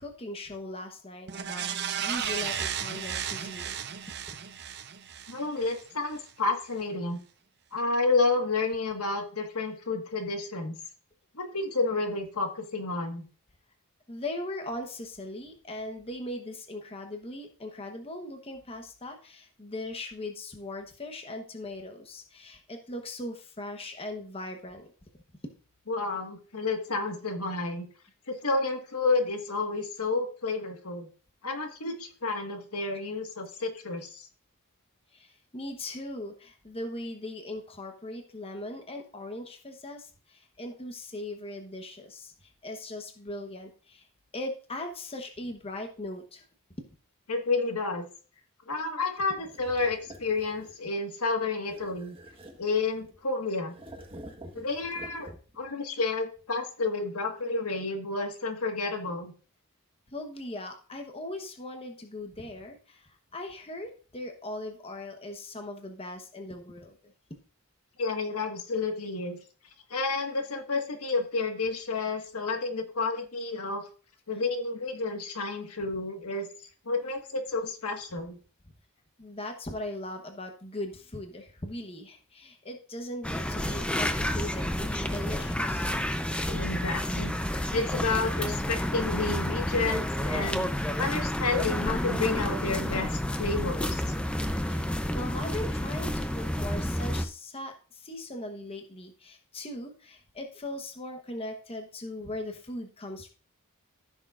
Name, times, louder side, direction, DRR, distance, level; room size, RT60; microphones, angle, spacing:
voice 1, 0.0-3.9 4.3-4.4 14.1-24.9 35.1-44.1 44.3-46.4 60.1-67.0 79.2-85.9 86.2-86.3 94.7-103.3, left 1 dB, 25° left, 4 dB, 1.0 m, -39 dB
sound 1, 1.3-5.8 6.2-6.3, right 9 dB, 50° right, 0.6 m, -34 dB
voice 2, 5.3-7.2 7.7-10.7 11.3-13.2 25.9-27.8 28.3-31.1 31.4-34.3 47.3-48.0 48.7-52.1 52.6-53.7 54.5-55.3 55.6-59.3 68.0-69.4 69.9-73.8 74.3-76.5 76.8-78.4 86.5-90.7 91.0-94.1, left 3 dB, 80° left, 4 dB, 1.5 m, -30 dB
sound 2, 49.5-50.9 51.6-53.2 53.7-55.7, right 1 dB, 25° right, 1.3 m, -48 dB
sound 3, 83.2-97.3, left 1 dB, 5° left, 0.5 m, -30 dB
15.0 x 6.4 x 2.5 m, 0.38 s
head